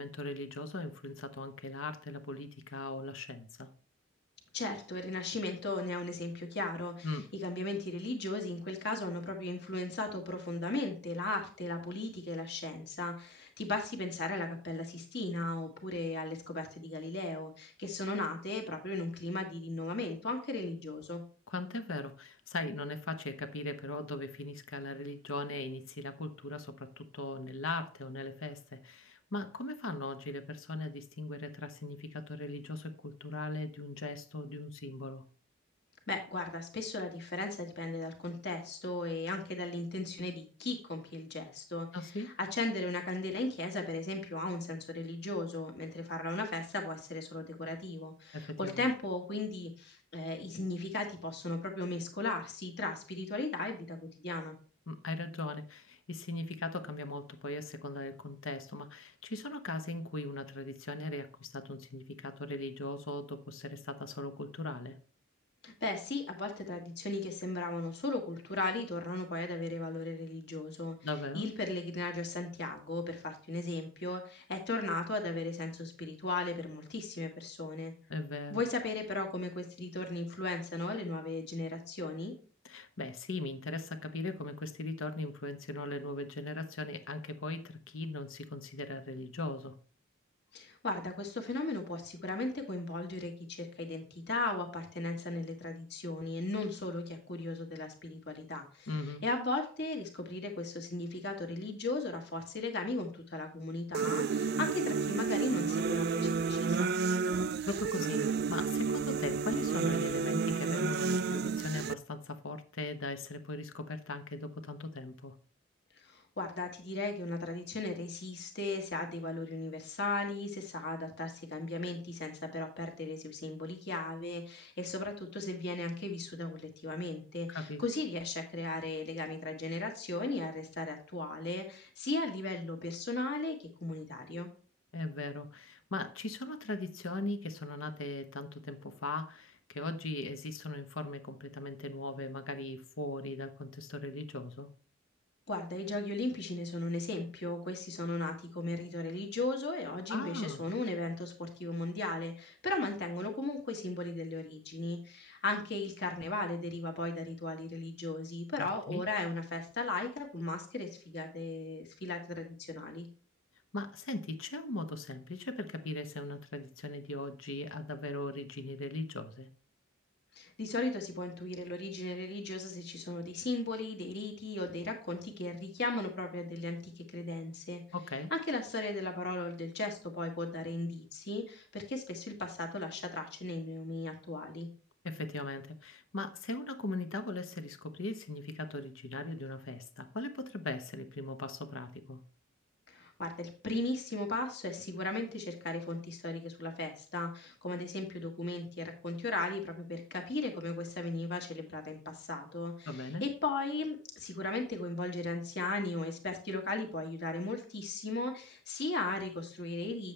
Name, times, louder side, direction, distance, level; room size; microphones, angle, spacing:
voice 1, 0.0-3.7 7.0-7.2 21.5-35.2 41.9-42.3 48.3-48.9 54.9-65.0 71.0-71.5 78.1-78.6 82.6-89.8 98.9-99.2 107.7-115.4 127.5-127.8 134.9-144.7 150.1-150.6 158.6-159.0 163.7-169.5 177.9-178.3 185.0-192.2 202.9-203.2, left 2 dB, 80° left, 1.0 m, -39 dB
voice 2, 4.5-21.2 36.1-41.9 42.2-54.6 65.6-71.0 71.3-77.9 78.5-82.3 90.5-98.9 99.2-106.9 115.9-134.5 145.5-163.1 170.3-177.8 178.3-184.7 192.9-210.1, left 2 dB, 55° left, 1.6 m, -37 dB
sound 1, 103.9-111.9, right 5 dB, 55° right, 0.3 m, -31 dB
8.5 x 7.4 x 3.3 m
head